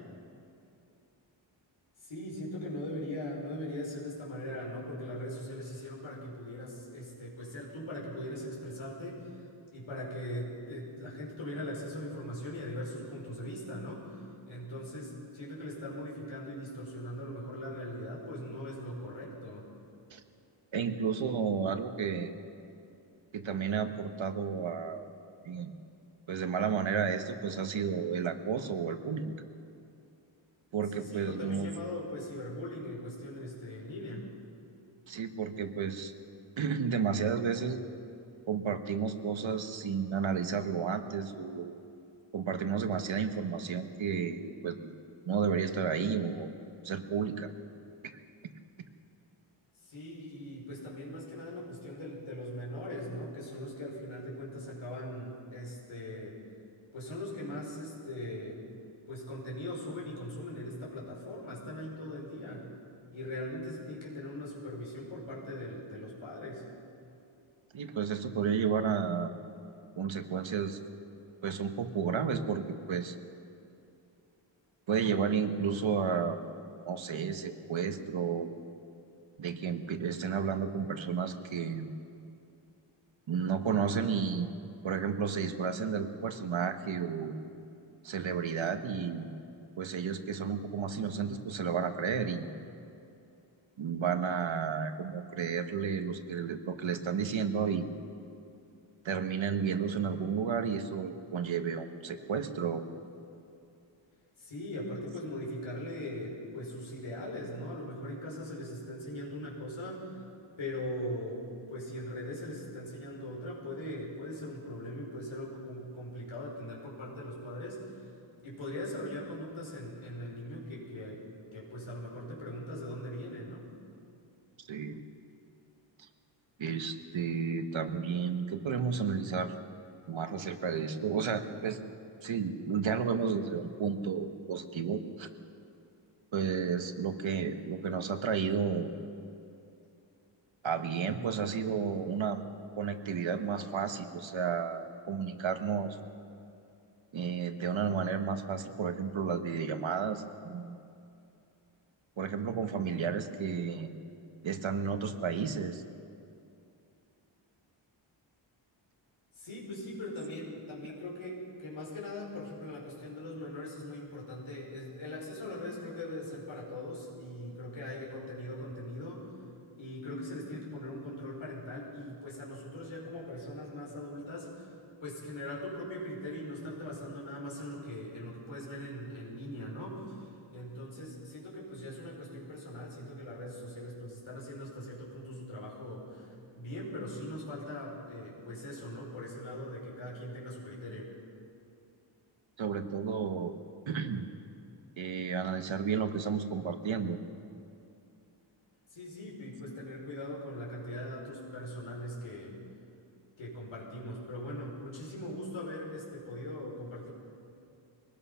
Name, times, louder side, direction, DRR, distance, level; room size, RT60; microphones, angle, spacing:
voice 1, 2.0-9.3 9.7-19.6 30.9-34.3 49.9-56.4 56.9-58.6 59.1-62.7 63.1-66.6 104.4-110.2 110.6-111.4 111.7-117.8 118.4-121.2 121.5-123.7 159.4-169.3 169.8-174.7 175.0-180.3 180.5-191.1 198.9-202.6 203.4-207.1, left 1 dB, 70° left, -4 dB, 5.8 m, -40 dB
voice 2, 20.7-22.3 23.3-25.1 25.4-25.7 26.3-29.4 30.7-31.7 35.1-36.1 36.6-37.8 38.5-41.8 42.3-45.0 45.3-46.5 46.8-47.5 67.7-69.3 70.0-70.8 71.4-72.6 72.9-73.1 74.9-76.5 76.8-78.5 79.4-81.9 83.3-84.5 84.8-87.4 88.0-89.3 89.8-92.5 93.8-97.9 99.0-102.8 124.7-125.0 126.6-129.5 130.1-131.8 132.2-135.3 136.3-139.0 140.6-142.5 142.8-146.0 147.1-150.8 152.2-154.0 154.4-155.8 192.6-193.5 193.9-194.3 195.0-197.2, right 6 dB, 65° right, 8 dB, 1.4 m, -32 dB
24.0 x 19.0 x 5.7 m, 2.6 s
wide cardioid pair, 120°, 49 cm